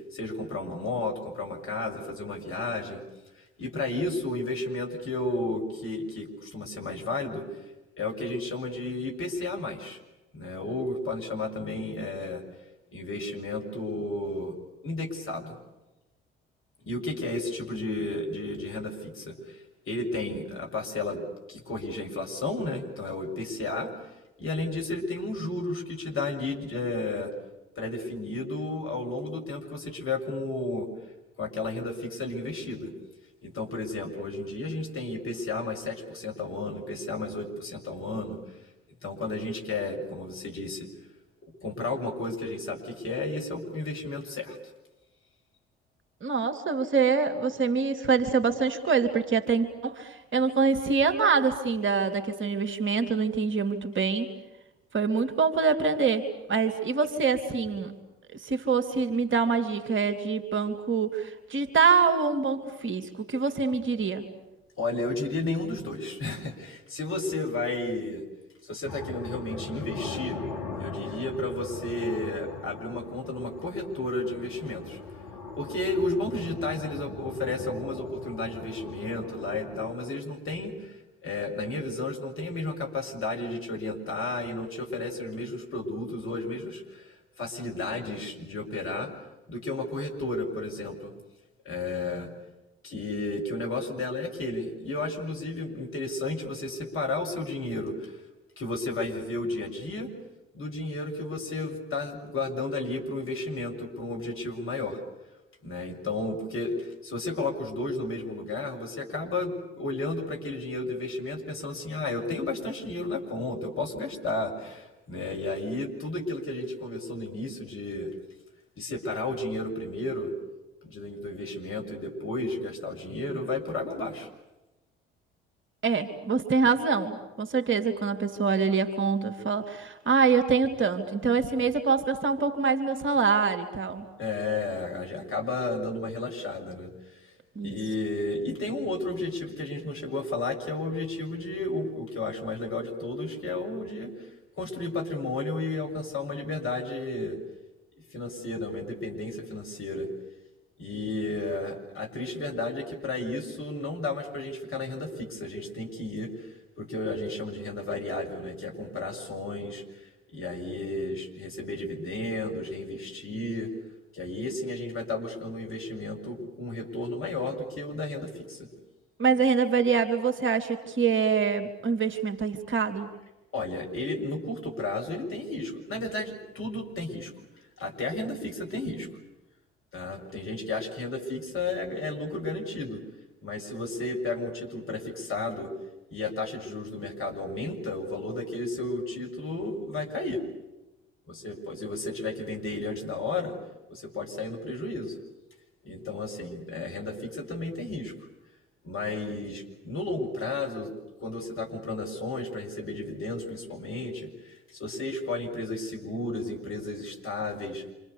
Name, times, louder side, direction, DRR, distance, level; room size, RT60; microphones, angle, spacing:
voice 1, 0.1-3.0 3.6-7.6 8.0-10.0 10.3-12.4 12.9-14.5 14.8-15.6 16.9-23.9 24.4-27.3 27.8-30.9 31.4-32.9 33.4-38.6 39.0-40.9 41.6-44.6 64.8-68.2 68.6-70.4 70.8-75.0 75.6-89.1 89.5-91.1 91.6-92.3 92.8-98.2 98.6-100.1 100.5-105.0 105.6-118.1 118.8-120.3 120.8-124.3 134.2-137.3 137.6-144.3 144.6-147.4 148.1-150.1 150.8-156.5 156.8-163.7 164.1-168.7 173.5-177.3 177.8-179.1 179.9-183.0 183.4-185.7 186.1-190.4 191.3-193.5 193.9-195.2 195.8-198.1 198.8-200.9 201.2-207.8, left 2 dB, 45° left, 1 dB, 6.8 m, -33 dB
voice 2, 46.2-54.3 54.9-57.9 58.4-64.3 125.8-134.0 137.5-137.8 169.2-173.1, right 5 dB, 40° right, 7 dB, 3.2 m, -25 dB
sound 1, 68.8-80.0, left 4 dB, 70° left, 2.5 m, -40 dB
28.0 x 28.0 x 7.0 m, 0.99 s
figure-of-eight pair, 50°, 29 cm